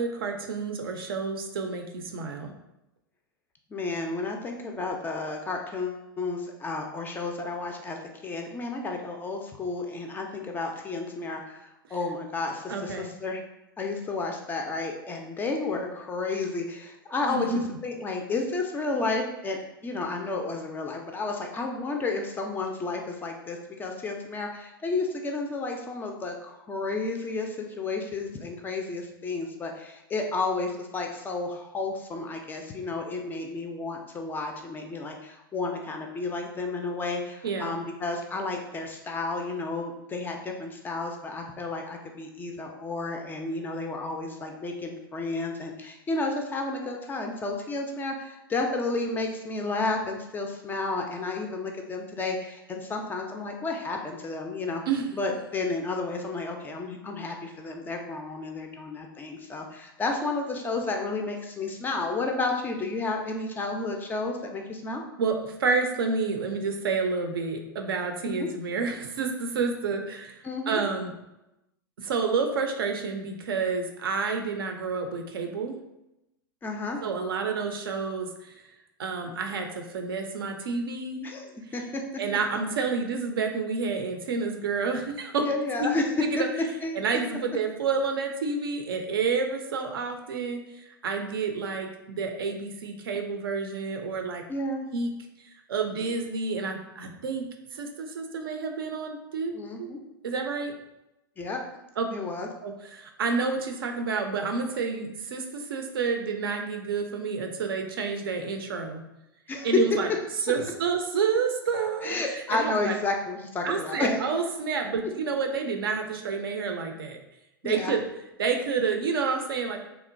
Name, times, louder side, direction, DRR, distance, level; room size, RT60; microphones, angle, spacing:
voice 1, 0.0-2.5 12.7-13.2 17.3-17.6 37.4-37.8 54.9-55.1 65.2-70.4 70.7-71.1 72.0-75.7 77.0-78.6 79.0-81.3 82.2-85.4 85.8-85.9 86.2-86.5 86.9-94.4 94.9-95.1 95.7-97.5 97.7-99.5 99.8-99.9 100.2-100.7 102.0-102.1 102.6-109.0 109.6-110.1 110.4-113.0 113.6-117.2 117.6-118.0 118.4-119.8, right 5 dB, 70° right, 4 dB, 0.4 m, -29 dB
voice 2, 3.7-8.0 8.2-13.4 13.8-17.5 17.8-54.8 55.1-65.0 68.3-68.5 70.4-70.8 76.6-77.0 81.2-81.8 85.4-86.4 86.8-87.0 94.5-94.9 99.5-100.0 101.4-101.6 102.1-102.5 109.5-109.7 112.0-114.2 117.6-117.9, left 3 dB, 15° left, 3 dB, 0.3 m, -32 dB
2.8 x 2.1 x 2.5 m, 0.92 s
figure-of-eight pair, 95°, 12 cm